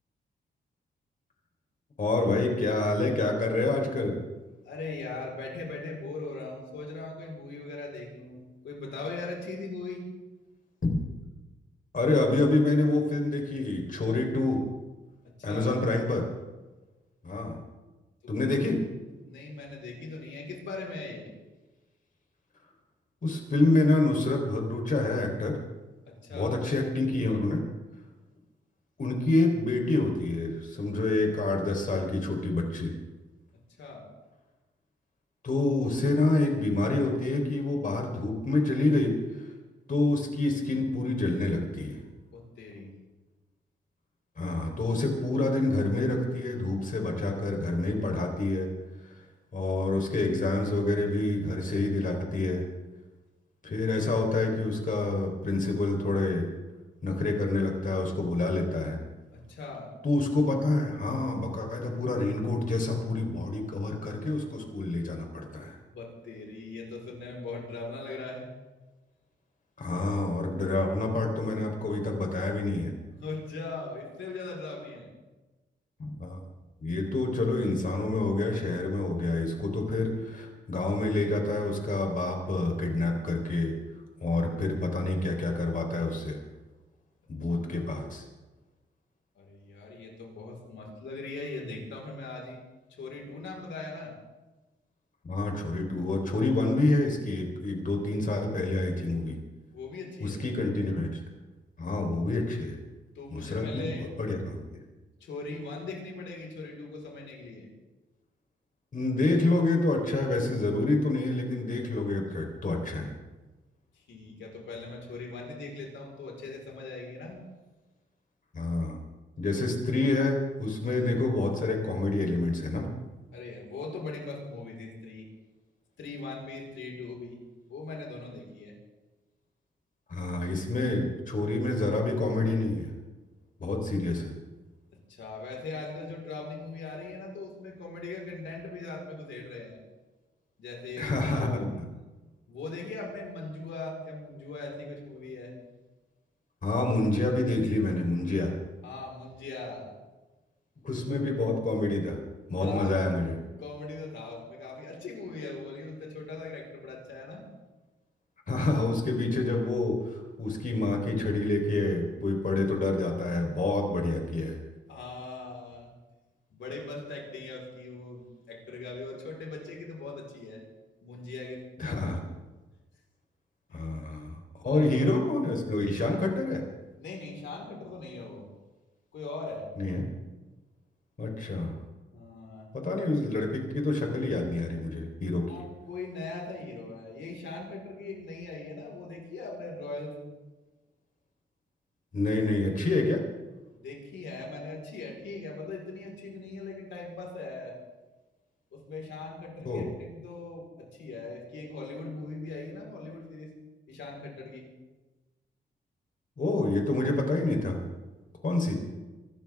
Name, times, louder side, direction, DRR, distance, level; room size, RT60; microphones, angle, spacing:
voice 1, 2.0-4.1 10.8-11.0 11.9-14.6 15.4-16.3 17.2-17.6 18.3-18.8 23.2-25.6 26.3-27.6 29.0-32.9 35.4-39.1 39.9-42.0 44.4-48.7 49.5-52.6 53.6-56.5 57.0-59.0 60.0-65.8 69.8-72.9 76.0-76.4 76.8-83.7 84.2-86.4 87.3-88.2 95.3-99.4 100.2-101.1 101.8-102.8 103.3-103.9 104.2-104.6 108.9-113.1 118.5-119.0 119.4-122.9 130.1-132.9 133.6-134.3 141.0-141.7 146.6-148.5 150.8-152.2 152.5-153.3 158.5-164.6 171.8-172.2 173.7-174.4 174.6-176.6 179.8-180.0 181.2-181.8 182.7-185.5 192.1-193.2 199.6-199.9 206.4-207.8 208.4-208.8, left 2 dB, 45° left, 2 dB, 4.1 m, -27 dB
voice 2, 4.6-10.1 15.4-15.8 18.4-18.5 19.2-21.3 26.0-26.5 33.8-34.0 42.3-42.9 53.7-53.9 59.3-59.9 65.9-68.5 73.2-75.1 87.6-87.8 89.3-92.6 93.0-94.1 99.7-100.4 103.1-104.1 105.2-107.7 113.9-117.4 123.3-125.3 126.0-127.4 127.7-128.7 135.1-139.8 140.6-141.9 142.5-145.6 148.8-149.9 152.5-153.0 153.6-157.4 164.9-165.9 166.5-170.6 171.0-172.0 173.7-173.8 174.6-175.1 177.0-178.5 179.1-179.7 182.1-182.7 185.5-190.2 193.7-197.7 198.7-203.5 203.9-204.6 208.3-208.4, left 3 dB, 80° left, -1 dB, 4.8 m, -40 dB
25.5 x 13.0 x 3.7 m, 1.2 s
cardioid pair, 90°, 19 cm